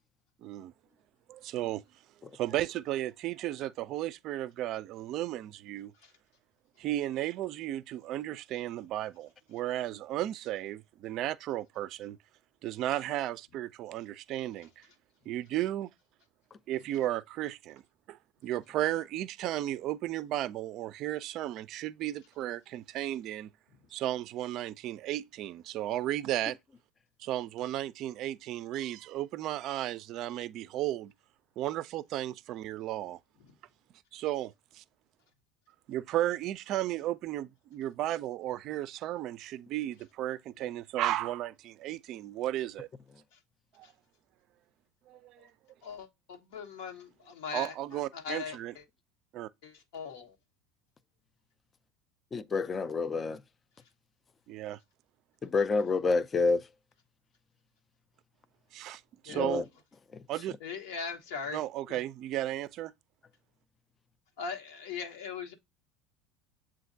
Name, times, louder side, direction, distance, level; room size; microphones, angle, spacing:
voice 1, 0.4-0.7 1.3-1.8 2.3-5.9 6.8-12.2 12.6-14.8 15.3-15.9 16.7-17.8 18.1-18.2 18.4-23.5 23.9-26.6 27.2-31.1 31.6-33.2 34.1-34.8 35.9-42.9 43.8-43.9 45.1-45.5 47.5-48.7 49.3-49.5 54.5-54.8 58.7-59.6 60.3-60.5 61.5-62.9, right 13 dB, 55° right, 0.3 m, -34 dB
voice 2, 45.8-48.8 49.6-50.3 59.3-59.4 60.6-61.6 61.9-62.0 64.4-65.5, left 5 dB, 80° left, 1.2 m, -40 dB
voice 3, 52.3-53.4 55.4-56.7 59.3-59.6 60.1-60.2, left 4 dB, 25° left, 0.4 m, -28 dB
7.2 x 2.5 x 2.6 m
supercardioid pair, 95°, 0 cm